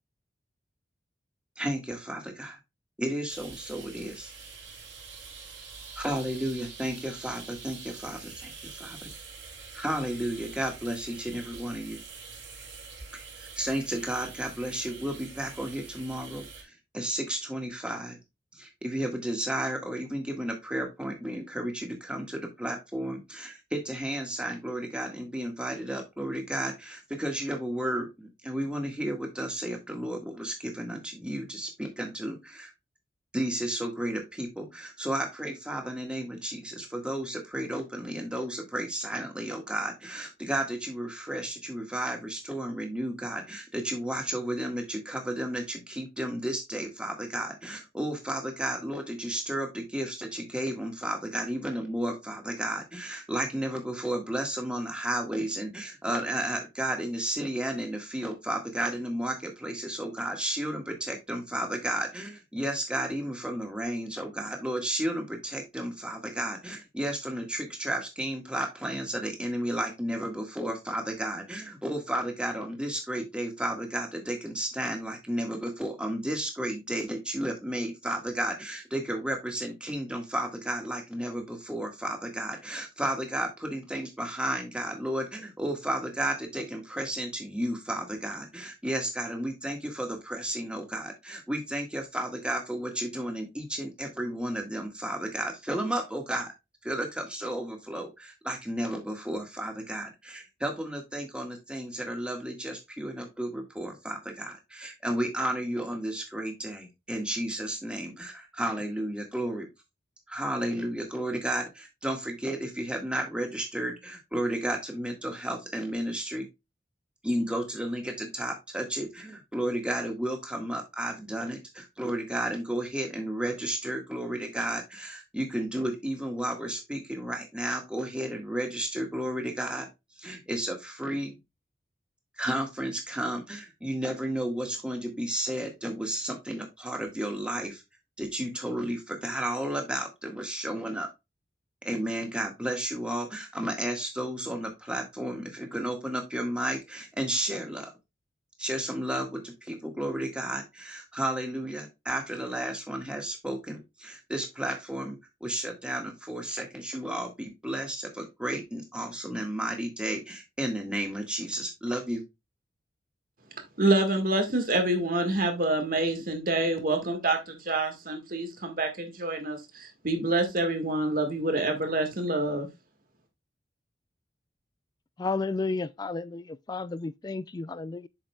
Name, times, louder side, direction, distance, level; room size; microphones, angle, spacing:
voice 1, 1.6-2.6 3.0-4.3 6.0-9.1 9.7-12.0 13.1-16.5 16.9-18.2 18.6-32.7 33.3-96.5 96.8-109.7 110.3-116.5 117.2-129.9 130.2-131.4 132.4-137.8 138.2-141.1 141.8-147.9 148.6-162.2, right 1 dB, 5° right, 1.7 m, -33 dB
sound 1, 3.3-16.6, right 5 dB, 90° right, 3.1 m, -45 dB
voice 2, 163.8-172.7, right 2 dB, 50° right, 1.7 m, -27 dB
voice 3, 175.2-178.1, left 3 dB, 20° left, 0.3 m, -32 dB
7.7 x 6.3 x 2.3 m
head